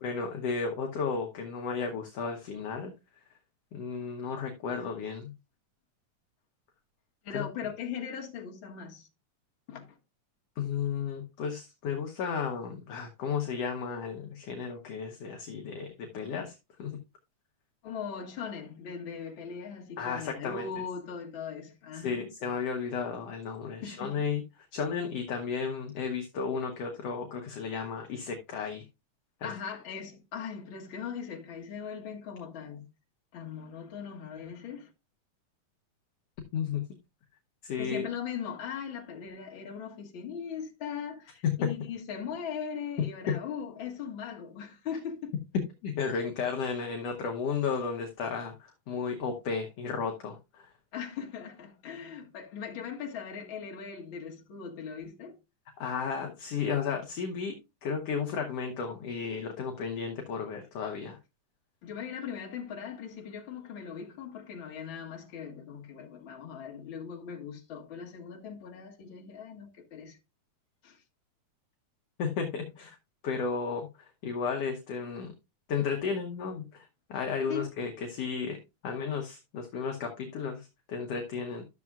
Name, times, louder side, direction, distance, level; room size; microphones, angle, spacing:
voice 1, 0.0-2.9 3.7-5.3 7.3-7.4 10.6-17.0 20.0-20.7 21.9-24.4 24.7-28.8 29.4-29.5 36.5-36.9 37.6-38.0 41.4-41.5 43.3-43.4 45.5-50.7 55.8-61.2 72.2-73.0 73.2-75.3 75.7-81.6, left 6 dB, 65° left, 1.9 m, -33 dB
voice 2, 7.2-9.1 9.7-10.0 17.8-22.5 23.8-24.2 29.4-32.9 33.3-34.9 37.8-45.3 50.9-55.4 61.8-70.2 70.8-71.0 77.5-77.7, left 7 dB, 45° left, 2.1 m, -39 dB
12.0 x 6.8 x 2.3 m
omnidirectional pair, 3.5 m